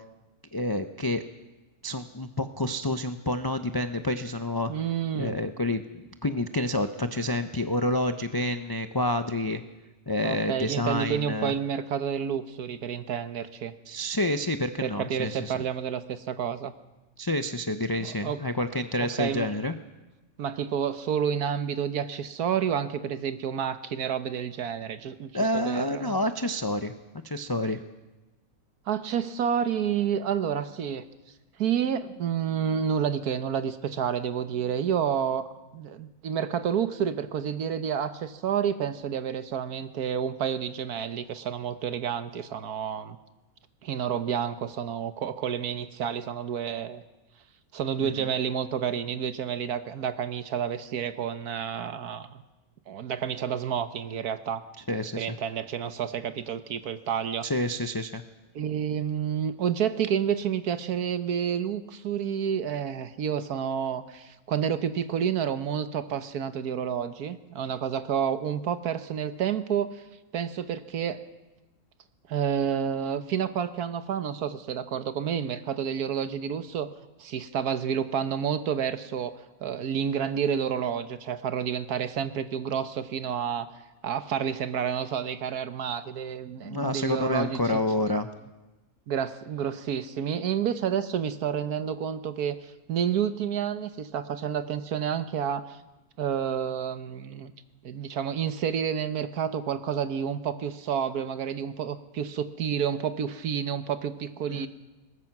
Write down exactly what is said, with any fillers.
eh, che sono un po' costosi, un po' no, dipende, poi ci sono mm. eh, quelli, quindi che ne so, faccio esempi, orologi, penne, quadri, eh, Ok, intendi quindi un po' design. il mercato del luxury per intenderci, Sì, sì, perché per no? capire Sì, se sì, sì. parliamo della stessa cosa. Sì, sì, sì, direi di sì. Hai O- qualche ok, interesse del ma genere? ma tipo solo in ambito di accessori o anche per esempio macchine, robe del genere, Gi- giusto Eh, no, per... accessori, accessori. Accessori, allora sì, sì, mm, nulla di che, nulla di speciale devo dire. Io eh, di mercato luxury, per così dire, di accessori, penso di avere solamente un paio di gemelli che sono molto eleganti, sono in oro bianco, sono co- con le mie iniziali, sono due, sono due Mhm. gemelli molto carini, due gemelli da, da camicia da vestire con, eh, da camicia da smoking in realtà, Sì, sì, per sì. intenderci, non so se hai capito il tipo, il taglio. Sì, sì, sì, sì. Ehm, oggetti che invece mi piacerebbe luxury, eh, io sono, quando ero più piccolino ero molto appassionato di orologi, è una cosa che ho un po' perso nel tempo, penso perché eh, fino a qualche anno fa, non so se sei d'accordo con me, il mercato degli orologi di lusso si stava sviluppando molto verso eh, l'ingrandire l'orologio, cioè farlo diventare sempre più grosso fino a a farli sembrare, non lo so, dei carri armati, de- No, degli secondo me orologi ancora ci- ci- ora. gras- grossissimi. E invece adesso mi sto rendendo conto che negli ultimi anni si sta facendo attenzione anche a, ehm, diciamo, inserire nel mercato qualcosa di un po' più sobrio, magari di un po' più sottile, un po' più fine, un po' più piccolino.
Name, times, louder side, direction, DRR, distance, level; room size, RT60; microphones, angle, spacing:
voice 1, 0.5-1.2 1.8-4.7 5.2-9.6 10.1-11.5 13.9-15.6 17.2-19.7 25.3-26.9 27.2-27.8 48.0-48.3 54.9-55.4 57.4-58.2 86.6-88.3 104.5-104.7, left 1 dB, 25° left, 8 dB, 0.5 m, -28 dB
voice 2, 4.7-5.4 10.2-13.7 14.8-16.7 18.2-18.4 19.2-19.5 20.4-26.2 28.9-31.1 31.6-35.5 35.7-43.2 43.8-47.0 47.7-52.3 52.9-54.6 55.2-57.5 58.5-70.0 70.3-71.2 72.3-76.9 77.2-79.3 79.6-83.7 84.0-87.6 89.1-95.8 96.2-97.5 97.8-104.7, right 8 dB, 80° right, 11 dB, 1.5 m, -29 dB
22.0 x 20.0 x 6.0 m, 1.1 s
omnidirectional pair, 1.6 m